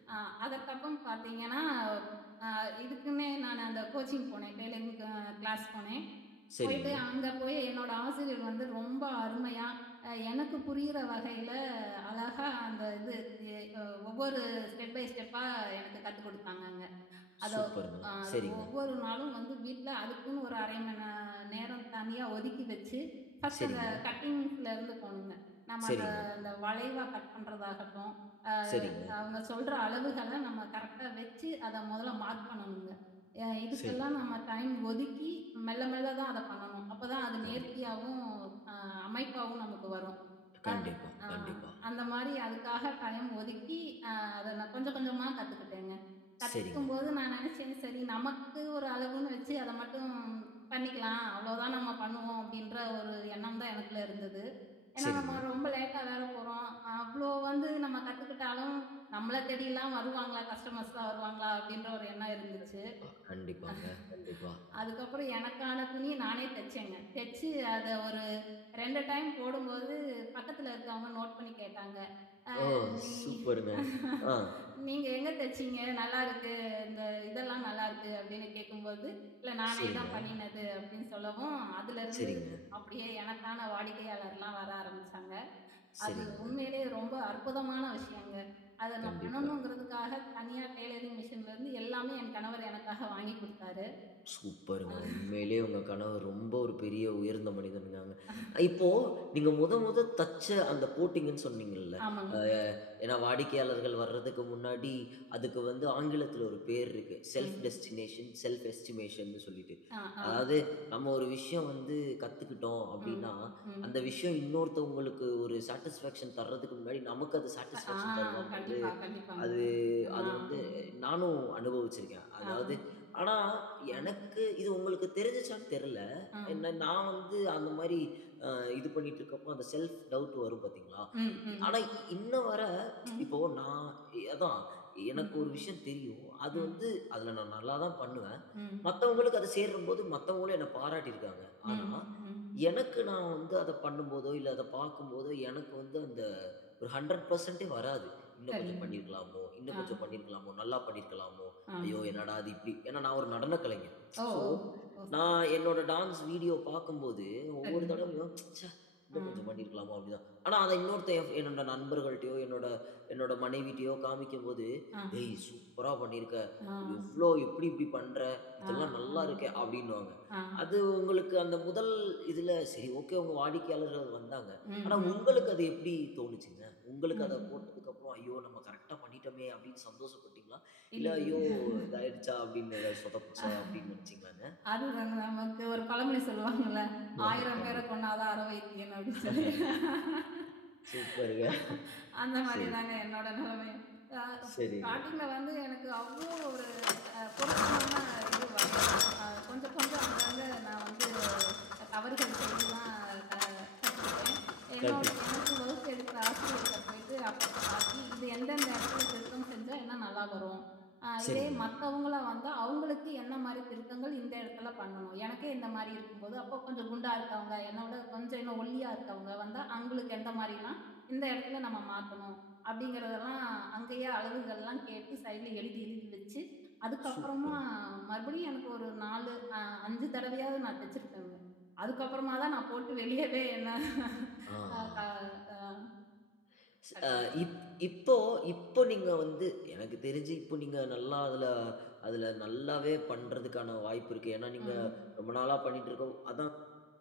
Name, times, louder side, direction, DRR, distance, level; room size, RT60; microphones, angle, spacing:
voice 1, 0.1-2.0 2.4-6.0 6.6-9.8 10.0-17.7 18.0-23.1 23.4-25.4 25.7-28.1 28.4-33.0 33.3-40.1 40.6-40.9 41.2-46.0 46.4-54.5 54.9-58.8 59.1-62.9 63.6-64.0 64.2-68.4 68.7-72.1 72.5-73.5 73.7-74.3 74.8-79.2 79.4-82.4 82.7-88.5 88.8-93.9 94.9-95.3 98.3-98.5 102.0-102.4 107.4-107.6 109.9-110.4 113.0-113.3 113.6-114.0 117.9-119.7 120.0-120.7 122.4-122.8 123.9-124.1 126.3-126.6 131.1-131.7 133.0-133.3 135.1-135.3 136.5-136.7 138.5-138.9 141.6-142.5 148.5-148.9 149.7-150.0 151.7-152.0 154.2-154.6 155.0-155.1 157.6-158.0 159.1-159.5 164.9-165.2 166.6-167.1 168.6-169.4 170.3-170.6 174.6-175.2 177.1-177.3 180.9-181.8 182.7-183.0 183.4-183.8 184.6-186.9 187.2-190.4 190.8-193.8 194.1-194.5 194.8-204.4 204.7-210.6 211.0-220.8 221.1-222.4 222.6-226.5 226.8-231.4 231.8-235.9 236.9-237.5 244.6-244.9, right 1 dB, 15° right, 2 dB, 2.5 m, -40 dB
voice 2, 6.5-7.0 17.4-18.7 23.5-24.0 25.8-26.2 28.7-29.1 33.7-34.0 37.4-37.7 40.6-41.0 41.3-41.7 46.4-46.8 55.0-55.4 63.0-64.7 72.5-73.9 74.2-74.5 79.7-80.2 82.1-82.6 85.9-86.4 89.0-89.5 94.3-102.0 102.3-109.8 110.2-113.5 113.8-117.9 118.2-118.9 119.4-122.8 123.1-131.1 131.6-132.9 133.2-138.4 138.8-142.0 142.5-146.5 146.8-148.1 148.4-148.5 148.8-151.5 151.8-153.9 154.3-154.6 155.1-158.7 159.1-160.2 160.4-164.8 165.1-165.5 165.8-166.6 166.8-170.2 170.5-174.6 174.8-177.6 178.0-180.2 180.5-184.5 187.2-187.5 187.7-187.8 189.1-189.8 190.9-191.8 192.5-192.7 194.4-195.0 204.8-205.3 211.2-211.6 227.1-227.6 234.5-235.0 236.6-246.5, left 2 dB, 35° left, 7 dB, 0.9 m, -36 dB
sound 1, 196.2-197.1 197.3-209.7, left 7 dB, 85° left, 1.1 m, -35 dB
26.5 x 26.0 x 6.5 m, 1.5 s
head